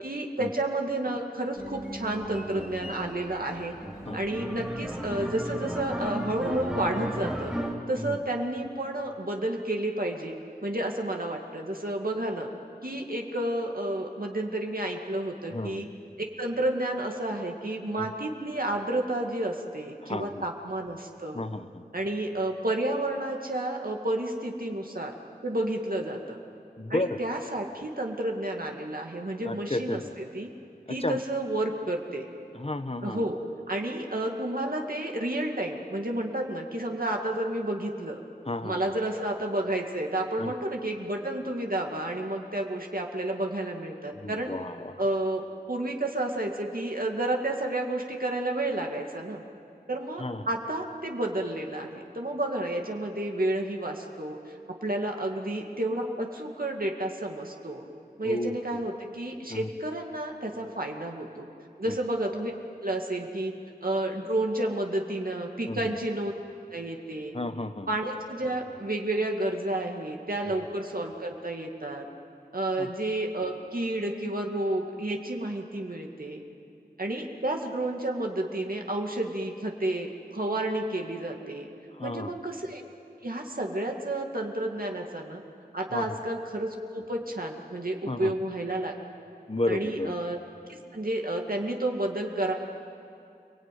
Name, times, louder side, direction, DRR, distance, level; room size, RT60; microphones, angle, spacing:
voice 1, 0.0-3.7 4.1-7.5 7.9-10.4 10.6-12.5 12.8-15.9 16.2-21.4 21.9-25.1 25.4-26.4 26.9-30.5 30.9-32.3 33.0-33.4 33.7-38.2 38.6-44.5 45.0-49.4 49.9-57.8 58.2-61.5 61.8-62.5 62.8-63.5 63.8-66.3 66.7-67.4 67.9-72.0 72.5-76.4 77.0-81.7 82.0-82.8 83.2-85.4 85.7-88.9 89.7-90.4 90.7-92.5, right 1 dB, 60° right, 1 dB, 2.3 m, -31 dB
sound 1, 1.6-7.7, right 1 dB, 5° right, 3.1 m, -35 dB
voice 2, 20.0-20.5 21.3-21.8 26.8-27.2 29.5-30.1 30.9-31.2 32.5-33.2 38.4-38.8 40.4-40.5 44.2-45.0 50.2-50.5 58.2-58.5 59.5-59.7 61.8-61.9 65.7-65.8 67.3-67.9 72.8-72.9 82.0-82.3 85.9-86.0 88.1-88.3 89.5-90.1, left 2 dB, 40° left, 10 dB, 1.2 m, -32 dB
29.5 x 20.0 x 9.4 m, 2.6 s
wide cardioid pair, 45°, 16 cm